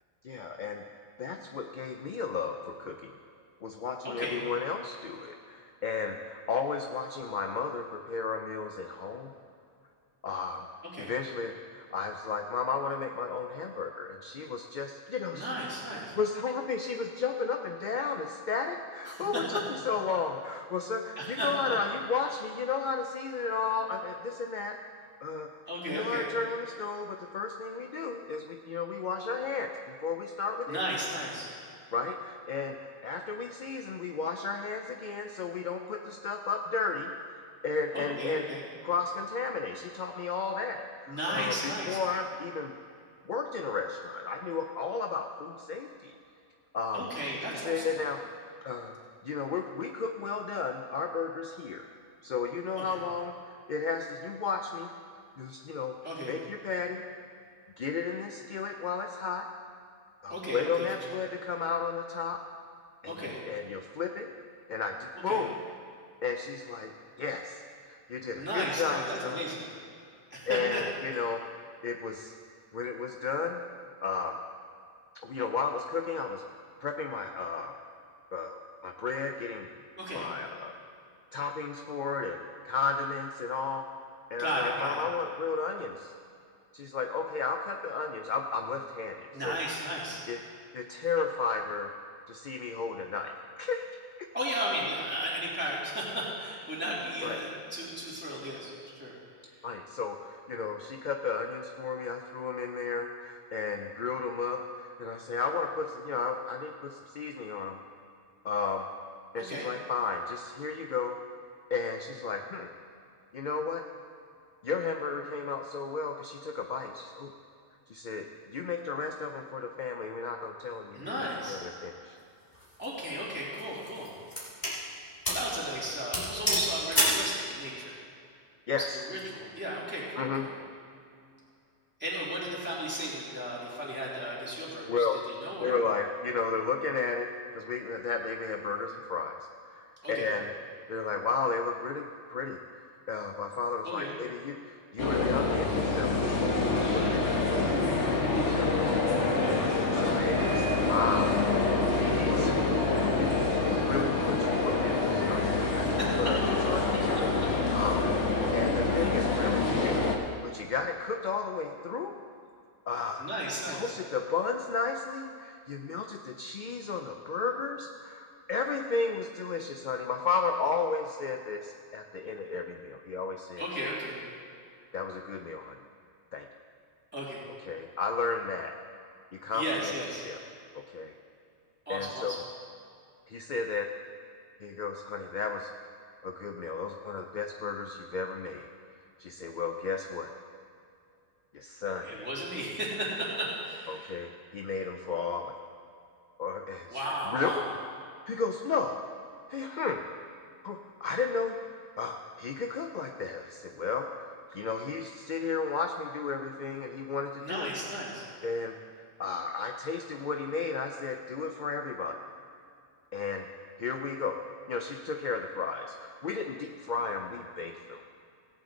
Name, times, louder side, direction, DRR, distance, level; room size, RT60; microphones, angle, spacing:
voice 1, 0.2-0.8 1.2-3.1 3.6-9.3 10.2-10.7 11.0-15.5 16.2-24.8 25.2-25.5 25.9-30.8 31.9-37.4 37.6-38.5 38.8-42.8 43.3-46.2 46.7-47.1 47.5-48.3 48.6-49.0 49.2-51.9 52.2-54.9 55.4-56.0 56.3-57.0 57.8-59.5 60.2-62.4 63.0-64.3 64.7-65.6 66.2-66.9 67.2-69.4 70.5-71.4 71.8-72.3 72.7-73.6 74.0-74.4 75.2-76.4 76.8-77.7 78.3-79.7 80.1-80.8 81.3-83.9 84.3-86.1 86.7-89.6 90.3-90.4 90.7-91.9 92.3-93.9 96.9-97.4 99.6-107.8 108.4-108.9 109.3-111.2 111.7-112.7 113.3-113.8 114.6-117.3 117.9-122.2 128.7-128.9 130.2-130.5 134.9-135.2 135.6-139.4 139.7-140.5 140.9-148.8 149.8-151.4 152.0-152.6 153.1-155.9 156.2-158.1 158.5-162.2 162.9-163.3 163.7-173.6 174.9-175.8 176.3-176.5 177.7-178.7 179.3-179.9 180.2-180.4 180.7-181.1 181.9-182.3 183.3-183.9 184.6-185.7 186.2-188.7 189.2-190.3 191.5-192.3 193.9-195.5 196.4-197.6 198.3-199.0 199.5-200.0 200.6-201.6 202.0-207.7 208.4-212.2 213.1-213.5 213.8-214.4 214.7-218.0, left 5 dB, 50° left, 4 dB, 0.6 m, -33 dB
voice 2, 4.0-4.4 10.9-11.1 15.3-16.2 19.1-19.2 21.2-21.8 25.7-26.3 30.7-31.5 37.9-38.6 41.1-42.0 46.9-47.9 52.9-53.0 56.0-56.3 60.3-61.2 63.1-63.4 65.3-65.4 68.3-69.6 70.3-70.8 80.0-80.3 84.4-85.0 89.3-90.2 94.3-99.1 109.4-109.7 120.9-121.6 122.8-124.1 125.3-127.9 128.9-130.5 132.0-135.0 135.4-135.8 140.0-140.3 143.8-144.1 156.0-156.1 163.2-163.9 173.6-174.2 177.1-177.4 179.5-180.2 181.9-182.4 192.0-194.2 196.9-197.6 207.4-208.3, equal, 10° right, -8 dB, 3.1 m, -35 dB
sound 1, 122.5-122.9 123.6-124.8 125.2-125.5 125.8-125.9 126.1-127.3, equal, 35° left, 2.6 m, -28 dB
sound 2, 145.0-160.2, left 3 dB, 75° left, 1.6 m, -27 dB
17.5 x 8.7 x 3.8 m, 2.5 s
omnidirectional pair, 1.2 m